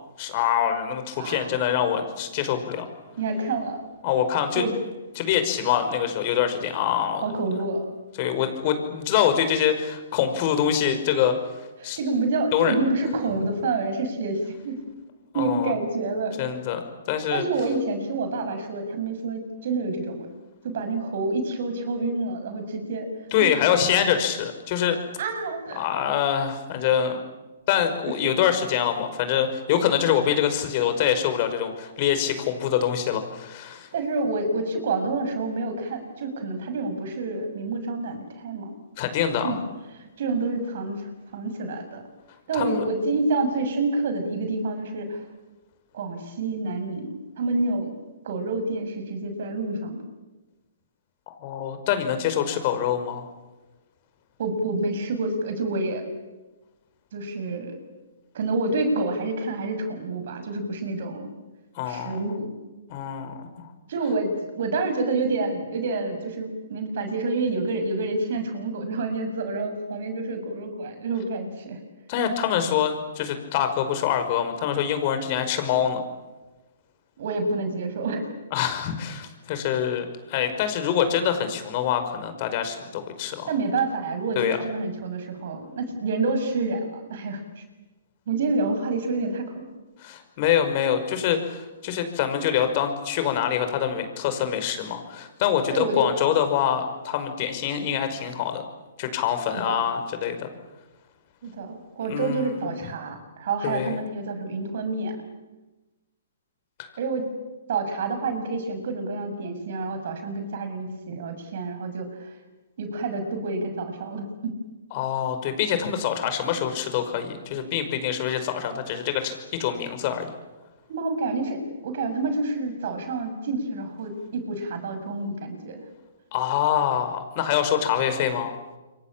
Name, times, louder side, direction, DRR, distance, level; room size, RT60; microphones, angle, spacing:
voice 1, 0.2-2.9 4.0-4.6 5.2-7.2 8.2-11.4 11.8-12.0 12.5-12.7 15.3-15.7 16.4-17.5 23.3-25.0 25.8-27.2 27.7-33.9 39.0-39.5 42.5-42.8 51.3-53.3 61.8-62.2 62.9-63.7 72.1-76.0 78.5-83.5 84.4-84.6 90.0-98.6 99.0-100.5 102.1-102.7 103.6-104.0 106.8-106.9 114.9-120.3 126.3-128.6, left 9 dB, 40° left, 8 dB, 5.4 m, -25 dB
voice 2, 3.2-3.8 4.5-4.7 7.2-7.9 11.8-14.8 15.3-16.4 17.3-20.3 20.6-23.1 23.4-23.5 25.2-25.9 28.2-28.3 33.9-38.7 39.4-39.6 40.2-41.1 41.3-42.0 42.5-45.2 45.9-47.9 48.2-50.0 54.4-56.0 57.1-57.8 58.3-61.3 61.9-62.5 63.9-71.8 77.2-78.3 83.5-87.6 88.3-89.6 95.7-96.0 97.8-97.9 99.5-99.8 101.4-105.2 107.0-107.3 107.7-112.3 112.8-114.6 120.9-125.8, right 3 dB, 60° right, 7 dB, 6.9 m, -28 dB
27.5 x 24.0 x 8.9 m, 1.1 s
hypercardioid pair, 135°, 0 cm